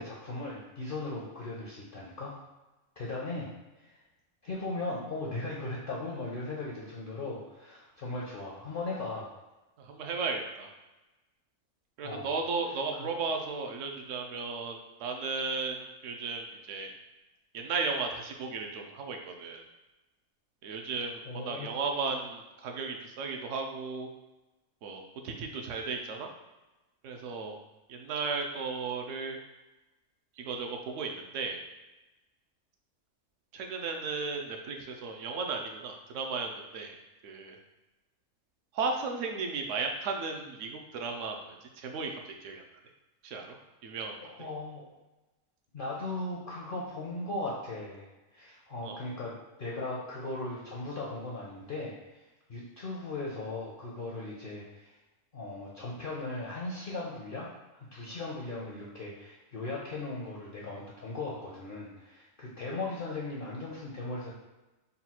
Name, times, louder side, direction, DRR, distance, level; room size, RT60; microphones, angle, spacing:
voice 1, 0.0-2.3 3.0-3.5 3.8-4.0 4.4-9.3 12.0-12.4 13.0-13.1 21.2-21.8 44.2-44.9 45.7-48.1 48.3-52.2 52.5-55.0 55.3-64.3, left 2 dB, 55° left, -4 dB, 0.6 m, -38 dB
voice 2, 9.8-10.7 12.0-16.9 17.5-19.6 20.6-24.1 24.8-26.3 27.0-27.6 27.9-29.4 30.4-31.6 33.5-37.0 37.2-37.6 38.7-42.6 43.2-43.6 43.8-44.2 48.8-49.0, right 4 dB, 70° right, 3 dB, 0.8 m, -35 dB
4.0 x 2.2 x 4.2 m, 1.1 s
omnidirectional pair, 1.5 m